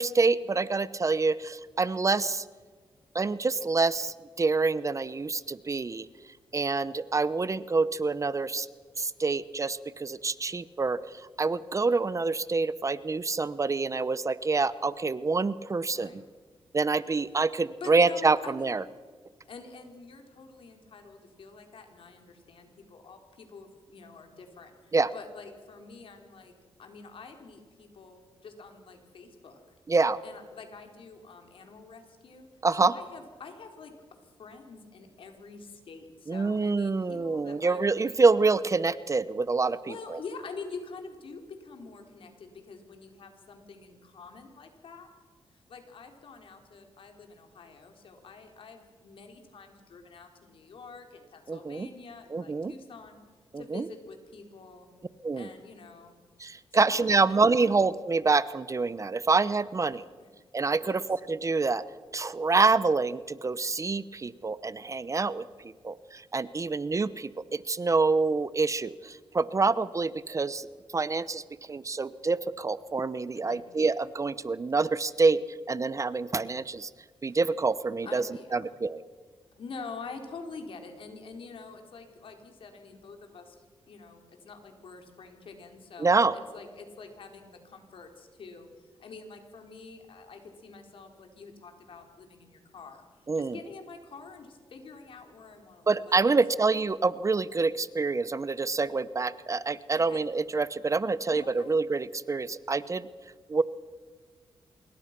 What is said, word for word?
state, but I got to tell you, I'm less, I'm just less daring than I used to be. And I wouldn't go to another state just because it's cheaper. I would go to another state if I knew somebody and I was like, yeah, okay, one person, then I'd be, I could but branch out from there. And, and you're totally entitled to feel like that, and I understand people, all people, you know, are different. Yeah. But like for me, I'm like, I mean, I meet people just on like Facebook. Yeah. And like I do um, animal rescue. Uh huh. So I have, I have like friends in every state. So mm, I mean, you're real, you feel real connected with a lot of people. Well, yeah, I mean, you kind of do become more connected because when you have something in common like that, like I've gone out to, I live in Ohio, so I, I've many times driven out to New York and Pennsylvania mm-hmm. and like mm-hmm. Tucson to mm-hmm. visit with people mm-hmm. and, you know. Gosh, now money holds me back from doing that. If I had money and I could afford to do that, traveling to go see people and hang out with people and even new people, it's no issue. But probably because finances became so difficult for me, the idea of going to another state and then having finances be difficult for me doesn't I, sound appealing. No, I totally get it. And, and you know, it's like like you said, I mean, both of us, you know, it's not like we're spring chickens. So no. it's like it's like having the comforts too. I mean, like for me, I could see myself, like you had talked about living in your car. Mm. Just getting in my car and just figuring out where I want to But live. I'm going to tell you a really good experience. I'm going to just segue back. I, I don't mean to interrupt you, but I'm going to tell you about a really great experience. I did work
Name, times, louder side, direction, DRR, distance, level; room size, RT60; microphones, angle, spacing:
voice 1, 0.0-2.4 3.1-6.1 6.5-8.7 9.0-16.1 16.7-18.8 24.9-25.1 29.9-30.2 32.6-32.9 36.3-40.2 51.5-51.9 52.3-52.7 53.5-53.9 55.2-55.5 56.4-60.0 60.5-61.8 62.1-65.5 65.8-70.7 70.9-71.4 71.7-76.9 77.2-78.2 78.5-79.0 86.0-86.4 93.3-93.6 95.9-103.1 103.5-103.6, right 4 dB, 35° right, 17 dB, 0.9 m, -26 dB
voice 2, 15.9-16.3 17.8-18.8 19.5-26.5 26.8-29.6 30.2-32.5 32.8-33.9 34.2-38.2 39.9-45.1 45.7-53.2 53.5-54.9 55.3-56.2 56.7-57.7 59.8-60.3 60.8-61.0 73.3-73.7 77.2-77.4 78.0-78.6 79.6-93.0 93.3-96.4 99.9-100.3 101.3-101.8, left 4 dB, 70° left, 4 dB, 4.3 m, -46 dB
26.5 x 22.5 x 6.1 m, 1.5 s
cardioid pair, 75°, 9 cm